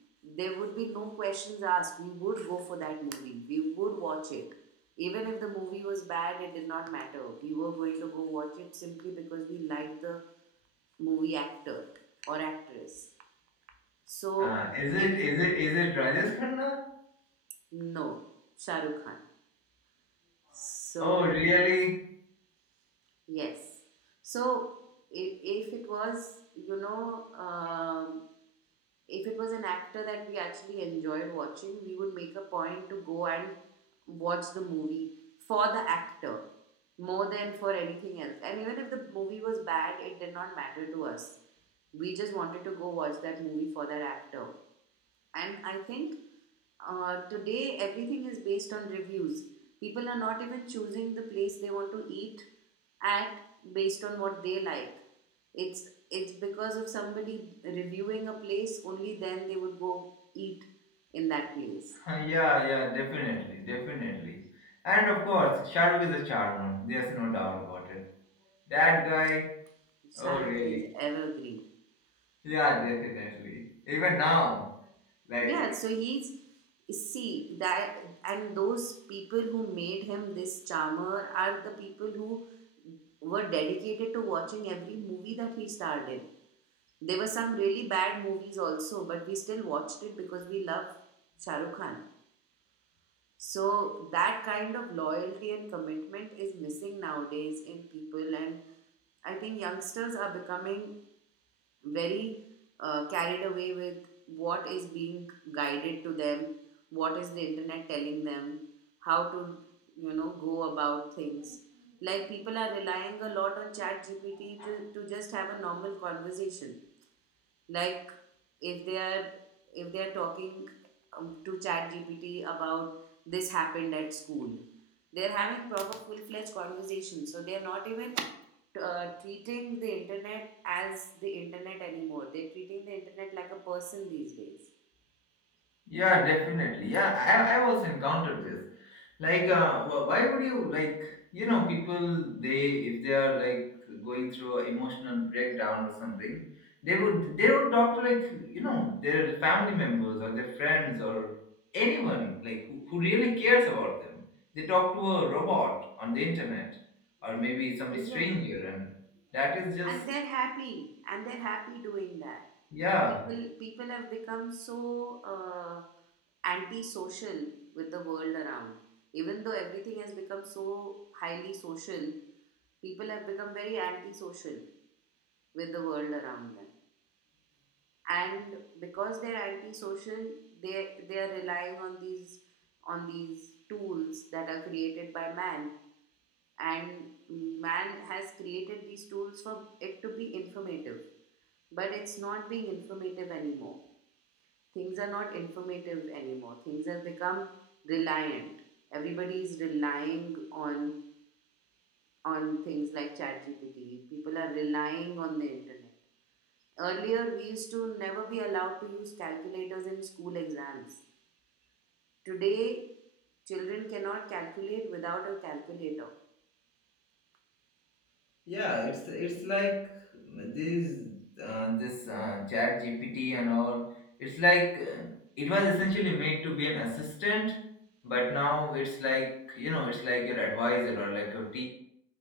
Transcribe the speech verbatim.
There would be no questions asked. We would go for that movie. We would watch it. Even if the movie was bad, it did not matter. We were going to go watch it simply because we liked the movie actor or actress. So, Uh, is it if is it is it Rajesh Khanna? no, Shah Rukh Khan. Oh, So, really? yes. So, if, if it was, you know, um, if it was an actor that we actually enjoyed watching, we would make a point to go and watch the movie for the actor more than for anything else. And even if the movie was bad, it did not matter to us. We just wanted to go watch that movie for that actor. And I think uh, today everything is based on reviews. People are not even choosing the place they want to eat at based on what they like. It's it's because of somebody reviewing a place, only then they would go eat in that place. Uh, yeah, yeah, definitely, definitely. And of course, Shahrukh is a charmer. There's no doubt about it. That guy, oh Shahrukh is really? evergreen. Yeah, definitely. Even now, Yeah, like, so he's see that, and those people who made him this charmer are the people who were dedicated to watching every movie that he starred in. There were some really bad movies also, but we still watched it because we love Shah Rukh Khan. So that kind of loyalty and commitment is missing nowadays in people, and I think youngsters are becoming very uh, carried away with what is being guided to them, what is the internet telling them, how to you know go about things. Like people are relying a lot on Chat G P T to, to just have a normal conversation. Like if they are if they are talking um, to Chat G P T about this happened at school, they're having proper full-fledged conversations. So they're not even uh, treating the internet as the internet anymore. They're treating the internet like a person these days. yeah, definitely. Yeah, I, I also encountered this. Like, uh, wh- why would you, like, you know, people, they, if they are, like, going through an emotional breakdown or something, they would, they would talk to, like, you know, their family members or their friends or anyone, like, who, who really cares about them. They talk to a robot on the internet or maybe some Yeah. stranger, and that is just, And they're happy, and they're happy doing that. yeah, People people have become so uh, anti-social with the world around. Even though everything has become so highly social, people have become very anti-social with the world around them. And because they're antisocial, they they are relying on these on these tools that are created by man, and man has created these tools for it to be informative, but it's not being informative anymore. Things are not informative anymore. Things have become reliant. Everybody is relying on on things like ChatGPT. People are relying on the internet. Earlier, we used to never be allowed to use calculators in school exams. Today, children cannot calculate without a calculator. yeah, it's it's like this uh, this uh, Chat G P T and all. It's like uh, it was essentially made to be an assistant, but now it's like you know it's like your advisor or like your teacher.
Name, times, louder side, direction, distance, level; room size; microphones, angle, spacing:
voice 1, 0.2-4.5 5.0-10.3 11.0-11.9 12.2-13.0 14.1-15.3 17.7-18.2 18.6-19.2 20.6-21.4 23.3-23.6 24.2-24.8 25.1-28.2 29.1-33.6 34.1-35.2 35.5-36.5 37.0-41.3 41.9-44.5 45.3-46.2 46.8-49.4 49.8-52.5 53.0-55.0 55.5-60.1 60.3-60.7 61.1-61.9 70.1-71.7 75.4-76.5 76.9-82.5 82.8-86.3 87.0-91.0 91.4-92.0 93.4-98.6 99.2-101.0 101.8-102.4 102.8-106.5 106.9-108.6 109.0-109.6 110.0-111.6 112.0-116.8 117.7-118.2 118.6-119.4 119.7-120.7 121.1-123.0 123.3-124.6 125.1-128.2 128.7-134.5 157.9-158.3 159.8-162.5 163.1-165.9 166.4-168.8 169.1-172.2 172.8-174.6 175.5-176.7 178.0-182.4 182.9-183.4 183.7-185.7 186.6-191.0 191.7-193.8 194.8-197.6 197.8-198.5 198.9-201.0 202.2-205.9 206.8-210.9 212.3-212.9 213.5-216.1, right 6 dB, 50° right, 0.5 m, -35 dB
voice 2, 14.4-16.8 21.0-22.0 62.1-64.4 64.8-68.0 68.7-69.5 70.2-70.8 72.4-74.7 75.3-75.6 114.6-114.7 135.9-146.4 146.8-151.3 151.7-154.2 154.5-156.6 157.2-158.8 159.3-160.0 162.7-163.2 218.5-219.8 220.2-223.9 224.2-227.6 228.0-231.6, left 2 dB, 60° left, 1.0 m, -29 dB
3.1 x 2.9 x 2.3 m
figure-of-eight pair, 65°, 30 cm